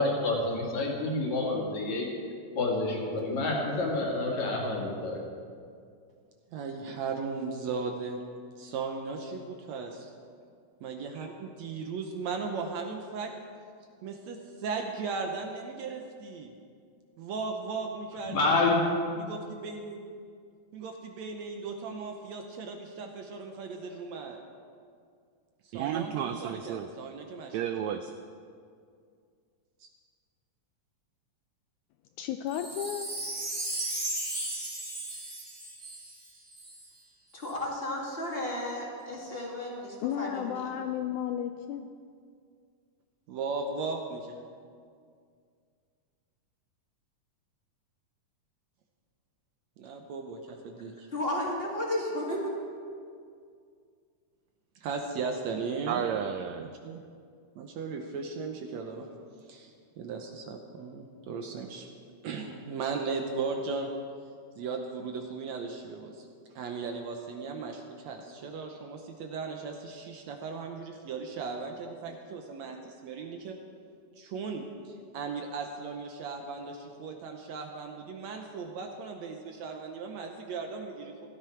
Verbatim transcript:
قاسمی سایت تو نیما با روز یک بازش میکنی. من عزیزم به نظرم شهروندی داره. ای حروم زاده، ساینا چی بود پس؟ مگه همین دیروز منو با همین فکت مثل سگ گردن نمیگرفتی؟ واق واق میکردی، من میگفتی بین میگفتی بین این دوتا مافیاست، چرا بیشتر فشار رو میخوای بذاری رو من؟ ساینا من هم تو همین کارو کرد. آسانسور ساینا که یه دقیقه مشکوکه. وایس. چی کار کرد؟ تو آسانسور اس ام ام نیست، گفت نه الان با میام. امیر مالکی. واق واق میکرد. نه بابا کف دک تو آینه خودش هستی هستنی؟ آره آره آره. من چرا من چرا ریفرش نمیشه کلابم؟ یه لحظه صبر کن. درست نمیشه. من ادوارد جان زیاد ورود خوبی نداشتی به بازی. امیرعلی قاسمی هم مشکوک هست. چرا شما سیت ده نشستی شش نفر رو همینجوری خیاری شهروند کردی؟ فکتی که واسه مهدیس میاری اینه که چون امیر اصلانی و شهروند داشتی، خودت هم شهروند بودی، من صحبت کنم بیس به شهروندی من مهدیس گردن بگیری. خب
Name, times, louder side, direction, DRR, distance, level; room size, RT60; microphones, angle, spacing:
voice 1, 0.0-2.1 2.5-5.2 18.3-18.8, left 2 dB, 60° left, -2 dB, 3.3 m, -28 dB
voice 2, 6.5-8.2 8.6-9.9 10.8-13.3 14.0-16.5 17.2-18.7 19.2-20.0 20.7-24.4 25.6-27.6 29.8-29.9 43.3-44.4 49.8-51.1 54.8-56.0 56.6-57.0 57.6-59.1 59.5-61.9 62.2-63.9 64.6-66.3 66.5-73.6 74.2-81.3, right 4 dB, 70° right, 3 dB, 1.9 m, -37 dB
voice 3, 25.7-26.9 27.5-28.1 55.9-56.7, right 9 dB, 85° right, 8 dB, 1.5 m, -32 dB
voice 4, 32.2-33.1 40.0-41.9, left 10 dB, 80° left, 7 dB, 1.8 m, -33 dB
Wind chime, 32.5-36.9 37.4-37.5, right 2 dB, 25° right, 1.3 m, -36 dB
voice 5, 37.3-40.7 51.1-52.5, left 1 dB, 20° left, -3 dB, 1.8 m, -33 dB
15.5 x 13.0 x 4.5 m, 2.2 s
omnidirectional pair, 3.7 m